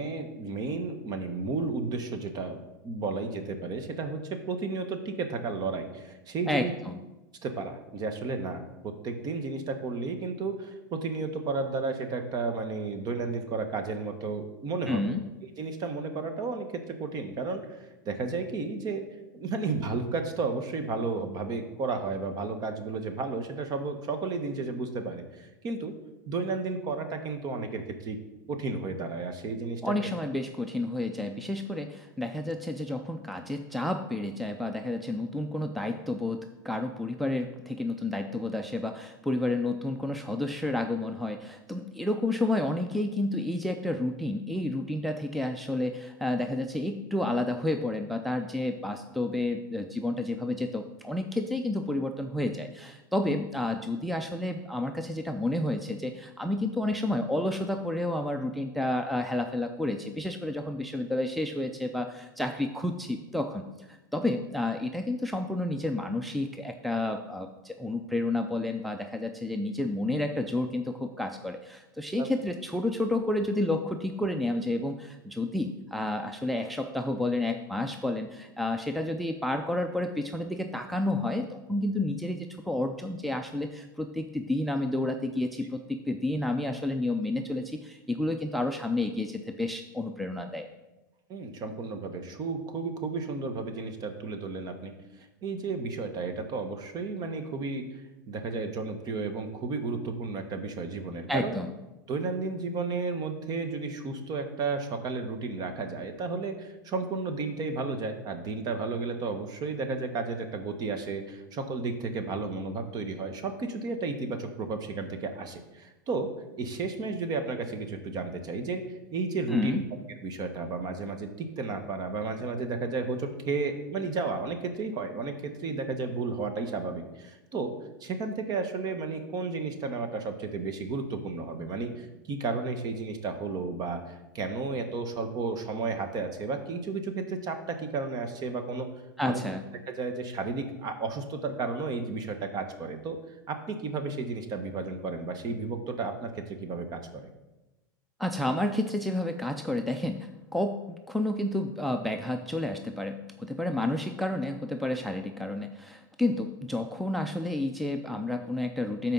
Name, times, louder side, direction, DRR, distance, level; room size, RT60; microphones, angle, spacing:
voice 1, 0.0-2.6 2.8-6.7 7.4-15.0 15.6-19.0 19.3-25.9 26.3-28.2 28.5-29.9 72.2-72.3 91.3-101.6 102.1-116.3 116.6-118.8 119.1-119.8 120.1-127.7 128.0-138.9 139.2-139.4 139.9-147.3, right 4 dB, 35° right, 7 dB, 1.2 m, -33 dB
voice 2, 6.5-7.0 14.9-15.2 29.8-90.7 101.3-101.7 119.5-119.8 139.2-139.6 148.2-159.1, left 1 dB, ahead, 5 dB, 0.5 m, -30 dB
12.0 x 4.5 x 3.9 m, 1.0 s
hypercardioid pair, 100°, 11 cm